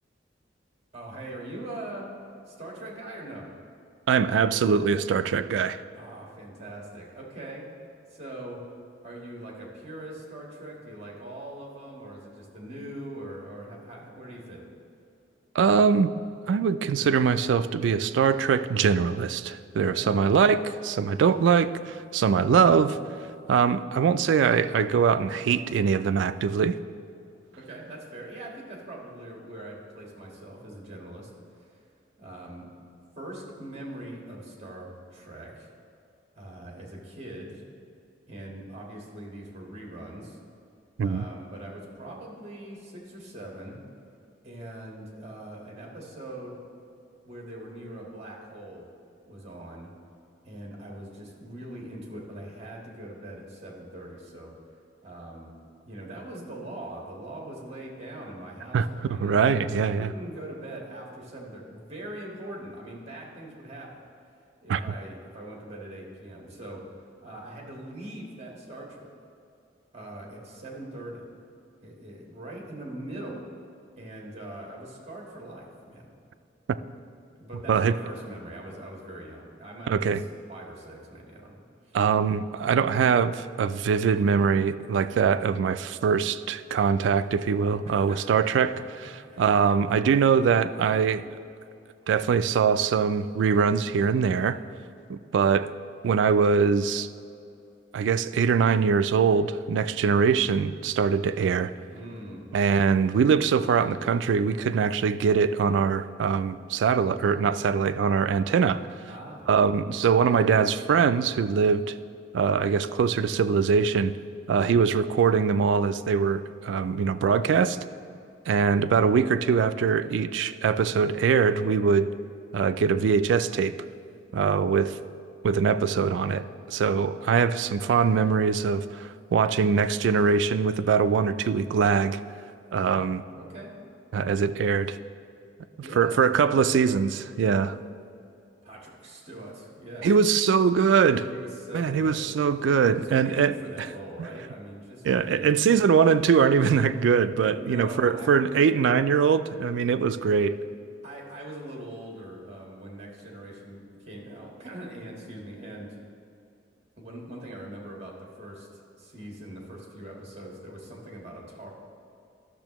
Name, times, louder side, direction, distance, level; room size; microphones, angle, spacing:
voice 1, 0.9-2.1 2.5-3.5 5.9-7.6 8.1-8.7 9.0-14.6 19.8-20.3 27.6-31.3 31.6-31.7 32.2-32.7 33.1-35.7 36.3-37.6 38.3-40.4 41.0-43.8 44.4-46.6 47.2-48.9 49.2-49.9 50.4-54.5 55.0-55.5 55.8-59.5 60.0-64.0 64.6-66.8 67.2-69.1 69.9-71.2 71.8-73.4 74.0-76.1 77.4-82.0 84.1-84.5 87.9-88.8 89.2-89.4 101.8-102.4 109.1-109.5 132.7-133.7 135.8-136.3 138.6-140.1 141.2-142.3 143.0-145.6 147.6-148.3 151.0-156.0 157.0-161.7, right 1 dB, 35° right, 1.5 m, -42 dB
voice 2, 4.1-5.8 15.6-16.1 16.5-23.0 23.5-26.8 41.0-41.3 58.7-60.1 64.7-64.8 77.7-77.9 79.9-80.2 81.9-88.7 89.4-91.3 92.1-94.6 95.1-95.7 96.0-97.1 97.9-101.7 102.5-108.8 109.5-111.9 112.3-114.1 114.5-117.8 118.5-122.1 122.5-123.7 124.3-125.0 125.4-132.2 132.7-133.2 134.1-135.0 136.0-137.8 140.0-141.3 141.7-143.5 145.0-150.6, right 6 dB, 90° right, 0.3 m, -22 dB
12.0 x 6.5 x 3.0 m
head